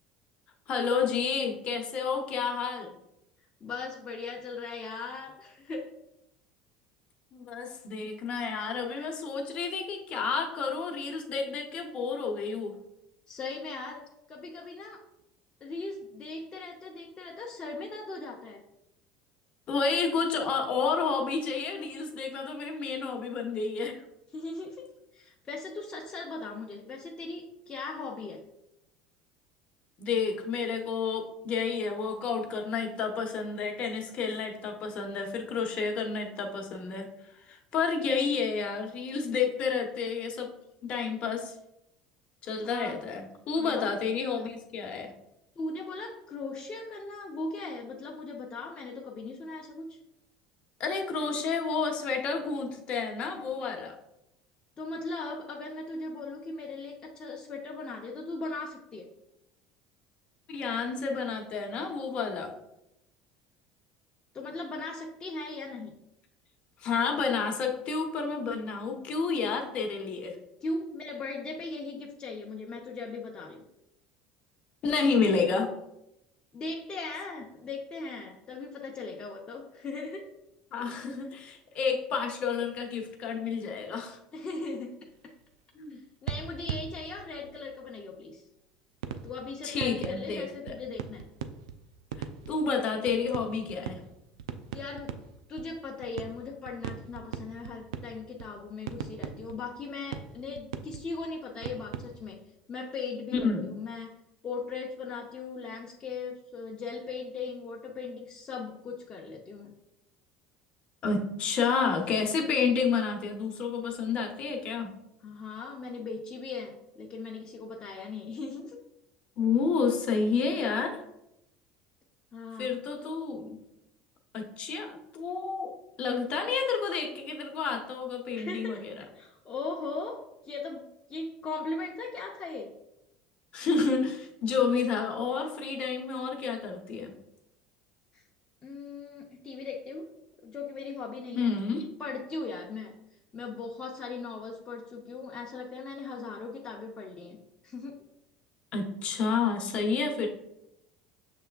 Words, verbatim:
Hello जी। कैसे हो, क्या हाल? बस बढ़िया चल रहा है यार। बस देखना यार, अभी मैं सोच रही थी कि क्या करूं, रील्स देख देख के बोर हो गई हूँ। सही में यार, कभी कभी ना रील्स देखते रहते देखते रहते सर में दर्द हो जाता है। वही कुछ औ- और हॉबी चाहिए, रील्स देखना तो मेरी मेन हॉबी बन गई है। वैसे तू सच सच बता मुझे, वैसे तेरी क्या हॉबी है? देख, मेरे को यही है, वर्कआउट करना इतना पसंद है, टेनिस खेलना इतना पसंद है, फिर क्रोशे करना इतना पसंद है। पर यही है यार, रील्स देखते रहते हैं ये सब, टाइम पास चलता हाँ। रहता है। तू बता, हाँ, तेरी हॉबीज क्या है? तूने बोला क्रोशिया करना, वो क्या है? मतलब मुझे बता, मैंने तो कभी नहीं सुना ऐसा कुछ। अरे क्रोशे वो स्वेटर गूंथते हैं ना, वो वाला। तो मतलब अगर मैं तुझे बोलूँ कि मेरे लिए एक अच्छा स्वेटर बना दे तो तू बना सकती है? यान से बनाते हैं ना, वो वाला। तो मतलब बना सकती है या नहीं? हाँ बना सकती हूँ, पर मैं बनाऊँ क्यों यार तेरे लिए? क्यों? मेरे बर्थडे पे यही गिफ्ट चाहिए मुझे, मैं तुझे अभी बता रही हूँ। नहीं मिलेगा। देखते हैं देखते हैं, तभी पता चलेगा वो तो। हाँ, एक पांच डॉलर का गिफ्ट कार्ड मिल जाएगा। नहीं, मुझे यही चाहिए और रेड कलर का बनाइयो प्लीज। तू अभी से ठीक प्लानिंग है, कर ले जैसे देखते हैं। तुझे देखना है। तू बता, तेरी हॉबी क्या है? यार, तुझे पता ही है मुझे पढ़ना कितना पसंद है, हर टाइम किताबों में घुसी रहती हूँ। बाकी मैंने किसी को नहीं पता ये बात, सच में मैं पेंट भी करती हूँ। हम्म। मैं पोर्ट्रेट्स बनाती हूँ, landscapes, gel painting, water painting, सब कुछ कर लेती हूँ मैं। अच्छा, कैसे पेंटिंग बनाते हो? दूसरों को पसंद आती है क्या? हाँ, मैंने बेची भी है, लेकिन मैंने किसी को बताया नहीं। ओ सही है यार। फिर हाँ। तो तू अच्छी है। तू लगता नहीं है तेरे को देख के कि तेरे को आता होगा पेंटिंग वगैरह। ओहो, ये तो ये कॉम्प्लीमेंट था क्या था ये? जो भी था। और फ्री टाइम में और क्या करती है? टीवी देखती हूँ, जो कि मेरी हॉबी नहीं है। हम्म। पढ़ती हूँ यार मैं मैं बहुत सारी नॉवेल्स पढ़ चुकी हूँ, ऐसा लगता है मैंने हजारों किताबें पढ़ ली हैं। अच्छा, सही है फिर।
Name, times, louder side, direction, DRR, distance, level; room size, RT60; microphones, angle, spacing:
voice 1, 0.7-2.9 7.3-12.7 19.7-24.0 30.0-37.1 37.3-40.5 40.8-41.5 42.4-45.1 50.8-53.9 60.5-62.5 66.8-70.3 74.8-75.7 80.7-84.2 85.8-86.0 89.6-90.8 92.5-94.0 103.3-103.7 111.0-114.9 119.4-121.0 122.6-123.6 124.3-129.0 133.5-137.1 141.4-141.8 148.7-150.3, left 5 dB, 50° left, 3 dB, 0.9 m, -30 dB
voice 2, 3.6-6.0 13.3-15.0 15.6-18.6 24.3-24.9 25.1-28.4 42.7-43.0 43.6-44.0 45.6-50.0 54.8-59.1 64.3-66.1 70.6-73.7 76.5-80.3 84.3-85.3 85.9-88.5 89.2-91.3 94.7-95.2 95.5-104.2 104.4-109.7 115.2-118.8 122.3-122.7 128.3-128.8 129.1-132.8 138.1-138.2 138.6-140.1 140.4-141.5 142.0-148.1, left 3 dB, 35° left, -2 dB, 0.6 m, -39 dB
sound 1, 85.1-85.2 86.3-87.9 89.0-102.4, right 8 dB, 85° right, 0.3 m, -40 dB
6.5 x 3.3 x 2.3 m, 0.85 s
hypercardioid pair, 80°, 3 cm